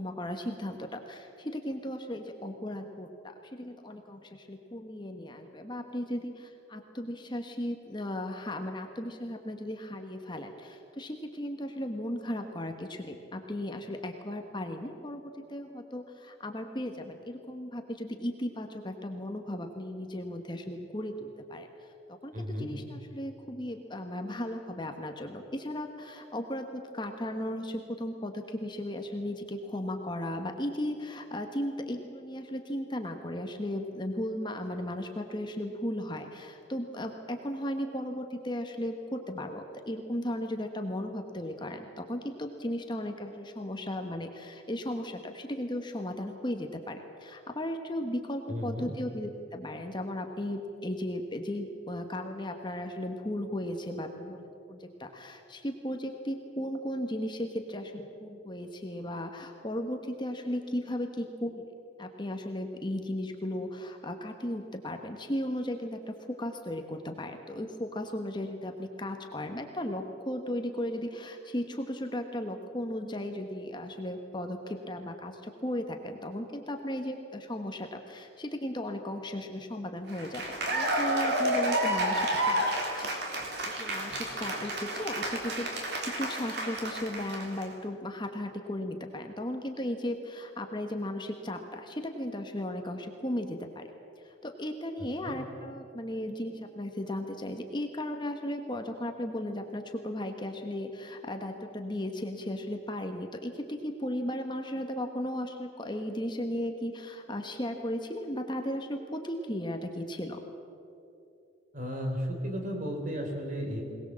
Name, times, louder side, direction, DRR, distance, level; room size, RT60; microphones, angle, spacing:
voice 1, 0.0-3.1 3.5-61.7 62.0-82.6 82.9-83.1 83.6-93.9 94.2-110.4, left 1 dB, 25° left, 5 dB, 1.2 m, -36 dB
voice 2, 22.3-22.7 48.5-48.9 95.3-95.4 111.7-113.8, equal, 40° right, 2 dB, 3.7 m, -34 dB
Cheering / Applause, 80.1-87.6, right 1 dB, 55° right, 3.5 m, -30 dB
22.0 x 19.0 x 7.5 m, 2.7 s
head